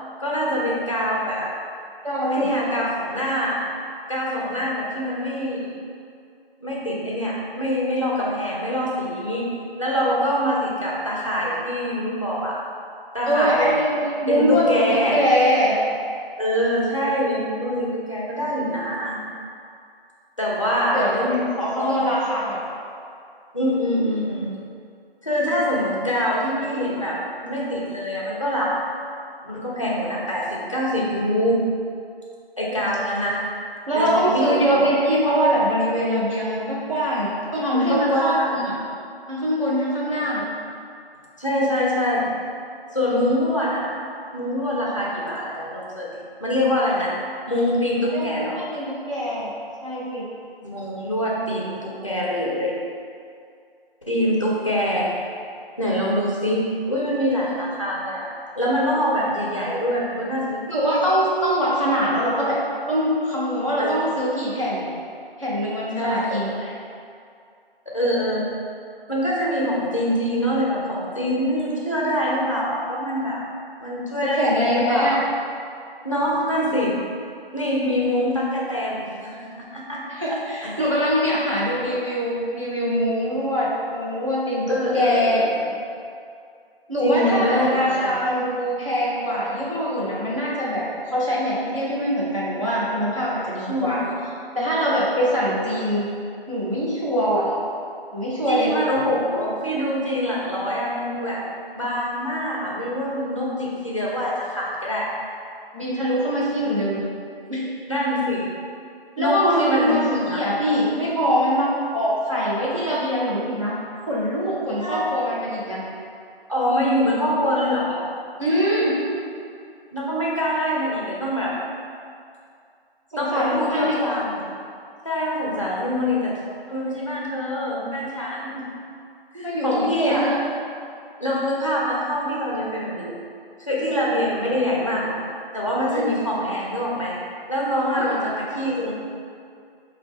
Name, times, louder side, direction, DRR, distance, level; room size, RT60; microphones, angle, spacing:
voice 1, 0.2-1.5 2.3-3.6 4.1-5.7 6.6-9.4 9.8-12.6 13.1-13.8 14.3-15.2 16.4-19.2 20.4-21.5 21.8-22.1 23.5-24.5 25.2-28.7 29.4-31.7 32.6-33.4 33.9-34.7 37.7-38.7 41.4-42.3 42.9-44.0 44.3-47.1 47.5-48.6 50.6-52.8 54.1-55.1 55.8-58.3 58.6-60.6 63.8-63.9 66.0-66.4 67.9-68.4 69.1-73.4 73.8-75.2 76.0-76.9 77.5-80.0 80.6-80.7 84.7-85.5 87.0-88.1 93.7-94.2 98.5-101.4 101.7-105.1 106.6-106.9 107.9-108.5 109.2-110.4 114.8-115.0 116.5-118.0 119.9-121.5 123.2-124.4 125.0-126.3 126.7-128.7 129.3-130.3 131.2-133.1 133.6-135.2 135.5-137.2 137.5-138.9, equal, 35° left, -5 dB, 0.5 m, -24 dB
voice 2, 2.0-2.5 13.3-15.8 20.9-22.6 32.6-32.9 33.9-38.6 39.3-40.5 48.1-49.5 49.8-50.3 60.7-62.6 62.9-64.9 65.4-66.7 74.4-75.2 80.1-85.4 86.9-94.0 94.6-96.1 96.5-97.5 98.1-98.7 105.7-107.0 107.5-107.7 109.2-110.0 110.3-113.8 114.1-115.8 118.4-119.0 123.1-124.0 129.3-130.4 135.9-136.2 138.0-138.1, equal, 35° right, -9 dB, 0.5 m, -23 dB
3.8 x 2.6 x 3.1 m, 2.4 s
figure-of-eight pair, 175°, 30 cm